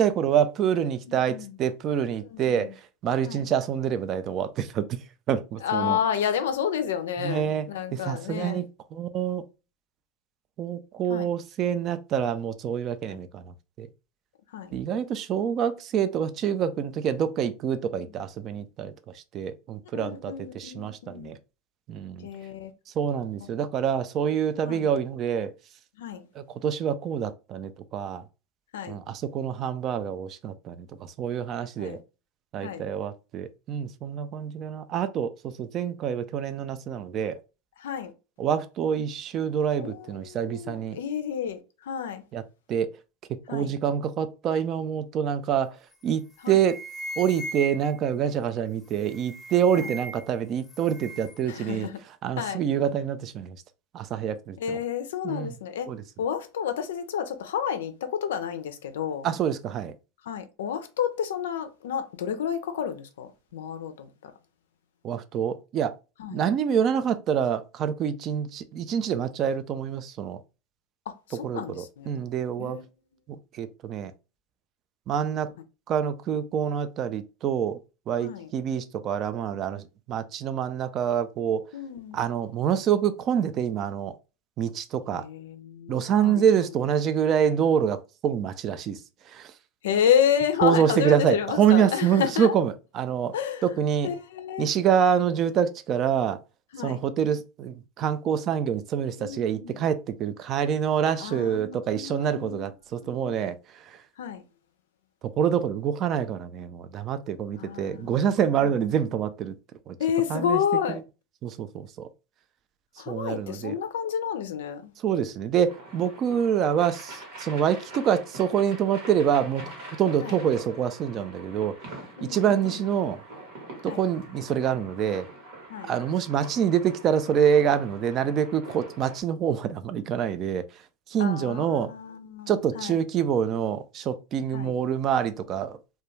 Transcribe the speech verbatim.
ちゃい頃はプールに行きたいっつって、プールに行って、丸一日遊んでれば大体終わってたっていう。あの普通の。ああ、いや、でもそうですよね。ねで、なんかさすがにね。こう、高はい。校生になったらもうそういうわけにもいかなくて。はで、い。意外と小学生とか中学の時はどっか行くとか言って遊びに行ったりとかして、うん、プラン立ててしましたね。うん。へそうなんですよ。だから、そういう旅はい。が多いので、はい。今年はこうだったねとか、はうん、い。あそこのハンバーガー美味しかったねとか、そういう話はい。で大はい。体終わって、うん、そんな感じかな。あ、あと、そうそう、前回は去年の夏なので、はい。オアフ島一周ドライブっていうのを久々にええはい。やって、結構はい。時間かかった。今思うとなんか、行っはい。て、降りて、なんかガチャガチャ見て、行って降りてはなんか食べて、行って降りてってやってるうちに、い。あの、すぐはい。夕方になってしまいました。朝早く出ても。ええそううん、なんですね。え、そうです。オアフ島、私実はちょっとハワイに行ったことがないんですけあ、ど、そうですか、はい。はい。オアフ島ってそんな、な、どれぐらいかかるんですか回ろうと思ったら。オアフ島いや、はい。何にも寄らなかったら軽く一日、一日で回っちゃえると思います。その、あ、とこそうろどころ。うなんですね。ん、で、オアフえ島、えっとね、真ん中はい。の空港のあたりと、ワイキはい。キビーチとかアラモアナで、あの、街の真ん中がこう、うん。あの、ものすごく混んでて、今、あの、道とへか、え。ロサンはい。ゼルスと同じぐらい道路が混む街らしいです。へえ、はい。想像してください。初めて知りまし混みます。た。すごすごい混む。あの、特へに西え。側の住宅地から、そはい。のホテル、観光産業に勤める人たちが行って帰ってくる帰りのラッシあュとか一緒になることがあって、そうするともうね、あ、はい。ところどころ動かないからね、もう黙ってこう見てて、ご車線もあるのに全部止まってるって、これちょっとえー、す勘弁してごい。くれ。そうそうそうそう。そうハワイってなるので、そんな感じなんですね。そうですね。で、僕らは、すそのワイキキとかそこに泊まってれば、もうほとんどはい。徒歩でそこは住んじゃうんだけど、一番西のとはい。こにそれがあるので、はい。あの、もし街に出てきたらそれがあるので、なるべくこう街の方まであんまり行かないで、近所のあちょっとあ、はい。中規模のショッピングはい。モール周りとか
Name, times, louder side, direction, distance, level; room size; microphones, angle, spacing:
voice 1, 0.0-2.7 3.0-5.0 5.3-6.0 7.2-8.7 8.9-9.4 10.6-13.9 14.7-18.9 19.3-21.4 21.9-22.3 23.0-25.5 26.4-28.2 28.9-32.0 32.5-37.4 38.4-41.0 42.3-42.4 42.7-42.9 43.5-45.8 46.0-46.8 47.2-51.9 52.2-53.6 53.9-54.8 55.2-55.5 55.9-56.0 59.2-59.9 65.0-65.9 66.3-70.4 71.4-72.8 73.3-74.1 75.1-75.5 75.9-77.8 78.1-81.6 82.1-84.1 84.6-85.2 85.9-88.0 88.2-89.0 89.3-89.5 90.6-93.3 93.6-94.1 94.6-96.4 96.8-103.6 105.4-109.5 109.9-110.0 110.3-110.6 111.4-112.1 113.1-113.8 115.0-119.7 120.0-121.7 122.2-123.2 123.8-125.3 125.8-130.7 131.1-131.9 132.5-135.8, right 8 dB, 45° right, 0.3 m, -26 dB
voice 2, 1.1-1.6 2.2-2.7 3.2-3.5 5.6-8.6 11.1-11.3 13.0-13.2 14.5-14.7 17.7-18.1 19.9-21.3 22.2-22.7 23.4-23.5 24.6-24.9 26.0-26.3 28.7-29.0 31.8-32.0 32.6-32.8 37.8-38.1 39.8-42.2 43.5-43.7 46.4-46.6 49.7-49.9 51.5-52.0 52.4-52.6 54.6-55.9 56.2-59.3 60.2-64.3 66.2-66.4 71.1-72.2 72.6-72.8 78.2-78.5 81.7-82.2 85.1-86.4 89.8-92.5 93.3-93.7 94.0-94.7 96.7-97.0 99.2-99.8 101.2-102.6 103.0-103.4 104.2-104.4 107.6-108.3 108.6-108.7 110.0-111.0 113.0-114.9 120.2-120.4 122.2-122.8 123.8-124.0 125.7-125.9 131.2-133.0 134.5-134.8, left 8 dB, 75° left, 0.4 m, -30 dB
sound 1, 45.9-46.1 46.4-48.1 48.9-50.4 50.6-51.4, right 2 dB, 25° left, 0.7 m, -39 dB
sound 2, 115.7-129.2, right 2 dB, 65° right, 1.1 m, -44 dB
2.3 x 2.2 x 3.0 m
hypercardioid pair, 85°, 0 cm